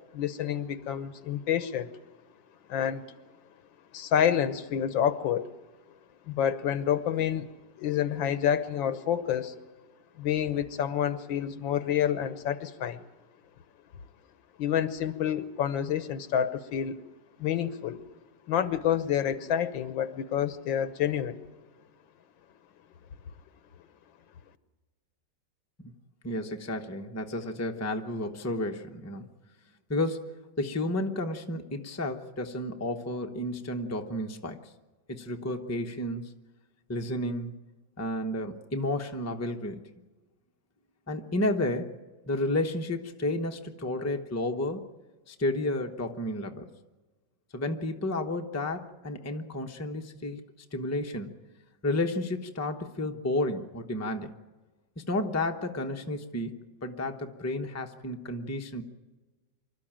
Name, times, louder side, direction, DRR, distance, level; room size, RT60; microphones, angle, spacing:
voice 1, 0.1-1.9 2.7-3.0 3.9-5.5 6.3-7.5 7.8-9.6 10.2-13.0 14.6-17.0 17.4-18.0 18.5-21.4, left 9 dB, 85° left, 13 dB, 1.7 m, -28 dB
voice 2, 26.2-29.2 29.9-30.2 30.6-34.6 35.1-36.3 36.9-37.6 38.0-39.8 41.1-41.9 42.3-44.8 45.3-46.7 47.5-50.4 50.7-51.3 51.8-54.4 55.0-58.8, left 1 dB, 15° left, 4 dB, 0.7 m, -31 dB
25.0 x 13.0 x 8.9 m, 1.2 s
omnidirectional pair, 2.0 m